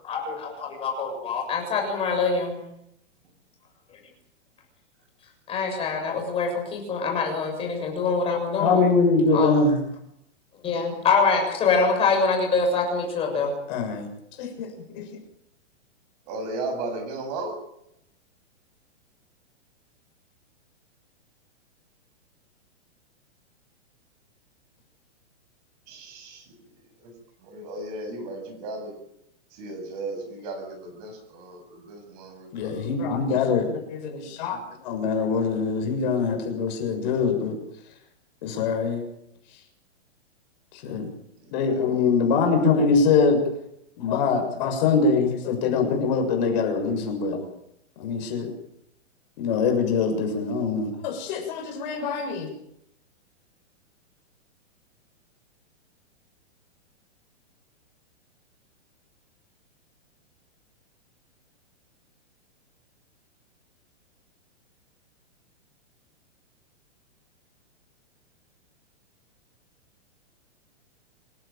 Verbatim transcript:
I talked to him, I love you. Alright, y'all, that was the word from Keefer. I'm about to go and finish and doing what I was doing. How many minutes you um, Yeah. Alright, so I'm gonna call you when I get there so I can meet you up there. Alright. Oh, y'all about to get them out? Oh, yeah, you right. You gotta see a judge. You gotta get the best, uh, the best one. Yeah, he, he gotta. No matter what it is, he gonna have to go see a judge, but it's alright. They, I mean, the bonding company said by by Sunday, if they don't pick him up, then they gotta release him. But I mean, shit, you know, every jail's different. I don't know. Oh shit! Someone just ran by me.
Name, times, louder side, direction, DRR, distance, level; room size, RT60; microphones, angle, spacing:
voice 1, 0.1-2.6 5.5-8.8 9.3-9.6 10.6-13.5, left 4 dB, 15° left, 2 dB, 7.2 m, -24 dB
voice 2, 8.6-9.8 13.7-14.1 14.4-15.0 32.5-37.6 38.4-39.0 40.8-41.1 41.5-43.4 44.0-47.4 48.0-48.5 49.4-52.5, left 4 dB, 40° left, 4 dB, 7.0 m, -23 dB
voice 3, 16.3-17.5 25.9-26.4 27.0-27.1 27.4-28.9 29.5-32.8 41.4-42.1, right 2 dB, 35° right, 7 dB, 7.9 m, -35 dB
27.0 x 16.5 x 9.2 m, 0.76 s
hypercardioid pair, 165°, 36 cm